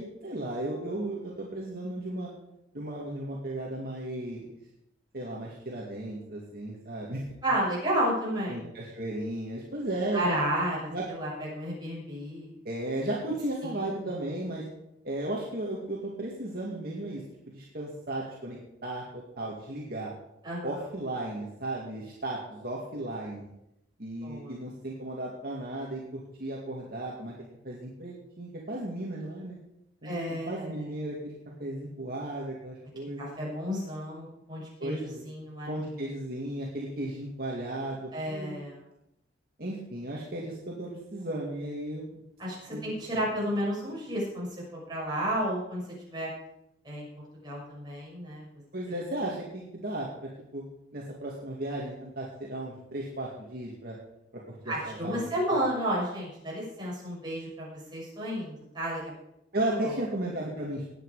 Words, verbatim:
Sei lá, eu eu eu tô precisando de uma de uma de uma pegada mais, sei lá, mais Tiradentes, assim, sabe. Ah, legal Com também. cachoeirinhas. Pois é, já Araras, já sei lá, pega um Airbnb. É, já curti essa vibe Sim. também, mas, eh, eu acho que o que eu tô precisando mesmo é isso, tipo, descansar, desconectar total, desligar. Aham. Offline, sabe, status offline. E e Boa. não ser incomodado pra nada e curtir, acordar, tomar aquele cafezinho pretinho, que é quase Minas lá, né. Então quase É. mineiro, aquele cafezinho coado, aquelas Aquele coisas. café bonzão, pão de Pois é. queijozinho, Pão de maneiro. queijozinho, aquele queijinho coalhado. Pô. É. Enfim, eu acho que é disso que eu tô precisando, e aí eu Acho que você tem que tirar pelo menos uns dias quando você for pra lá ou quando você estiver, eh, em Portugal também, né, Pois é, você você acha que que dá pra, tipo, nessa próxima viagem tentar tirar uns três, quatro dias pra pra curtir Ah, essa tira uma vibe total? semana. "Ó, gente, dá licença, um beijo pra vocês, tô indo, tá, daqui a pouco eu Ela até tinha volto". comentado pra mim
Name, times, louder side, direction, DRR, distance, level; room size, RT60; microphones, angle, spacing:
voice 1, 0.0-2.3 2.7-4.6 5.1-7.2 8.5-10.4 10.9-11.1 12.6-14.6 15.0-20.1 20.6-23.5 24.0-27.3 27.6-29.6 30.0-30.2 30.5-33.2 34.8-35.3 35.7-38.6 39.6-42.2 42.7-42.8 43.1-43.3 48.7-50.6 50.9-54.0 54.6-55.6 59.5-61.0, right 1 dB, 55° right, -3 dB, 2.3 m, -35 dB
voice 2, 7.4-8.6 10.1-12.5 13.6-13.9 20.4-20.7 24.2-24.5 30.0-30.7 33.2-36.0 38.1-38.8 42.4-46.3 46.8-47.1 47.4-48.5 54.7-59.1 59.7-59.9, right 1 dB, 25° right, -6 dB, 6.5 m, -32 dB
19.0 x 8.8 x 5.0 m, 0.85 s
head